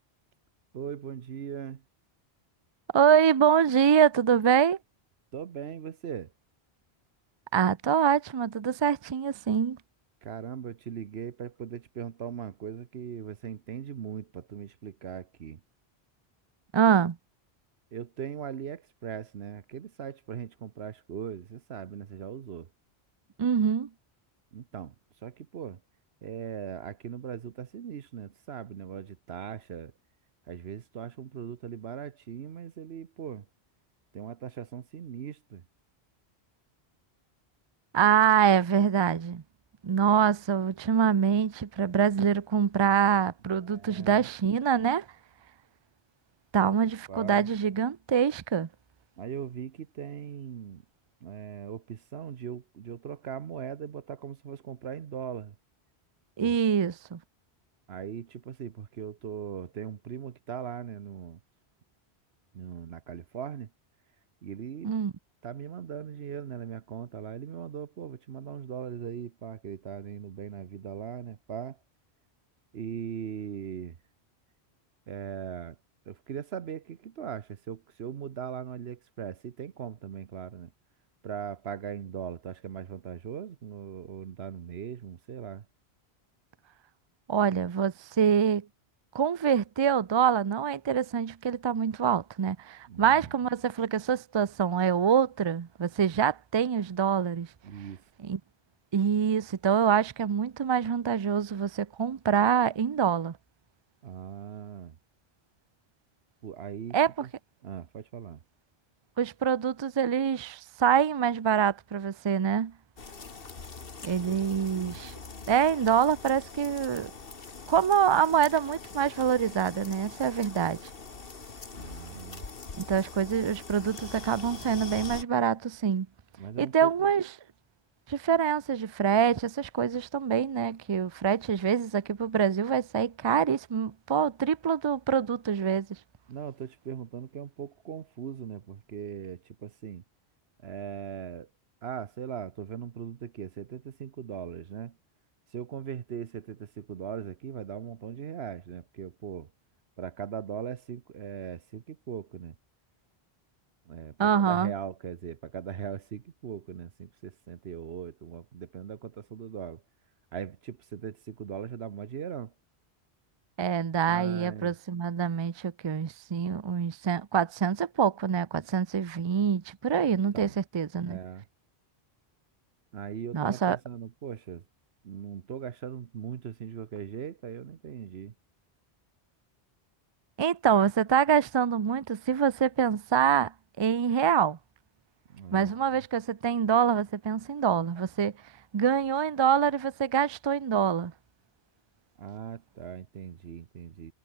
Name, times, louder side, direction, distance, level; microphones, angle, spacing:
voice 1, 0.7-1.8 5.3-6.3 10.2-15.6 17.9-22.7 24.5-24.9 25.2-25.8 26.2-29.9 30.5-33.5 34.1-35.6 43.5-44.3 46.6-47.5 49.2-50.8 51.2-55.6 56.4-56.6 57.9-61.4 62.5-63.7 64.4-65.0 65.4-71.8 72.7-74.0 75.1-75.8 76.1-80.7 81.2-85.7 92.9-93.3 97.6-98.0 104.0-105.0 106.4-107.3 107.6-108.4 114.3-114.5 114.7-115.0 121.7-122.5 126.4-127.1 136.3-140.0 140.6-141.5 141.8-145.0 145.5-149.5 150.0-152.5 153.9-159.8 160.3-162.5 164.1-164.8 170.0-170.6 171.0-171.4 172.9-174.6 175.0-178.3 185.3-186.0 192.2-194.1, right 8 dB, 75° right, 1.1 m, -39 dB
voice 2, 2.9-4.8 7.5-9.8 16.7-17.2 23.4-23.9 37.9-39.4 39.8-45.0 46.5-48.7 56.4-57.2 64.8-65.1 87.3-88.7 89.1-97.5 98.2-98.4 98.9-103.3 106.9-107.3 109.2-112.7 114.0-115.1 115.5-117.1 117.7-120.8 122.8-126.1 126.6-127.3 128.1-135.9 154.2-154.7 163.6-171.2 173.3-173.8 180.4-183.5 183.8-184.6 185.5-188.3 188.7-191.1, right 8 dB, 40° right, 0.4 m, -25 dB
boiled water turn off gas, 113.0-125.2, left 4 dB, 60° left, 1.9 m, -43 dB
omnidirectional pair, 1.1 m